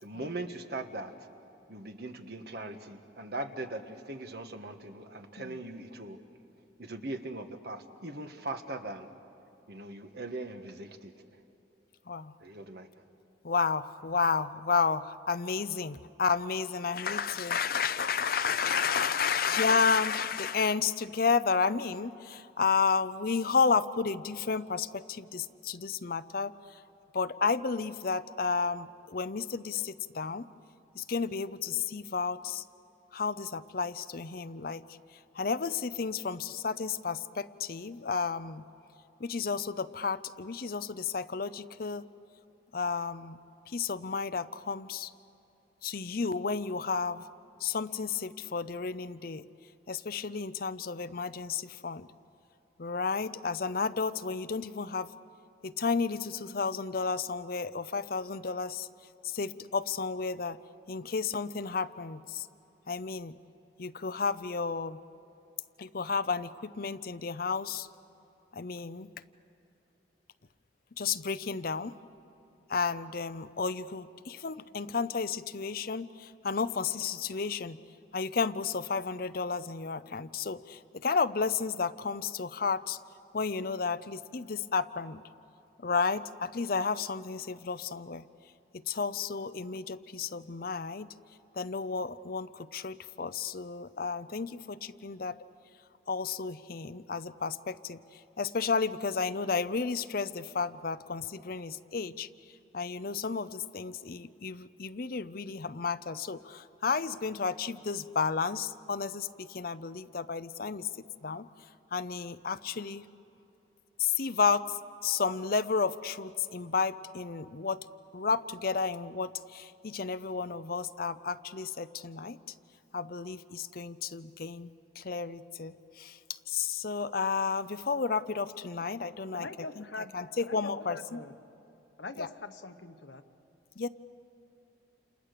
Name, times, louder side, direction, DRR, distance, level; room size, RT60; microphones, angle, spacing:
voice 1, 0.0-1.3 1.7-6.2 6.8-9.1 9.7-11.1 12.4-12.9, right 2 dB, 60° right, 6 dB, 1.6 m, -40 dB
voice 2, 13.4-26.5 27.1-30.5 31.0-32.6 33.1-34.8 35.4-38.6 39.2-42.0 42.7-43.4 43.7-45.1 45.8-47.2 47.6-49.4 49.9-52.1 52.8-55.1 55.6-58.9 59.2-60.6 60.9-62.5 62.9-63.3 63.8-65.0 65.8-67.9 68.5-69.1 71.0-71.9 72.7-77.8 78.1-83.0 83.3-85.2 85.8-88.2 88.9-91.1 91.6-95.3 96.1-98.0 98.4-102.3 102.7-110.9 111.2-111.5 111.9-113.0 114.0-114.7 115.0-117.8 118.1-122.4 122.9-124.7 125.0-126.2 126.5-129.5 129.8-129.9 130.1-131.2 132.2-132.3 133.8-133.9, left 5 dB, 55° left, 14 dB, 0.7 m, -32 dB
voice 3, 129.3-130.1 130.4-131.3 132.0-133.2, left 3 dB, 80° left, 8 dB, 1.3 m, -42 dB
29.0 x 29.0 x 6.8 m, 2.7 s
head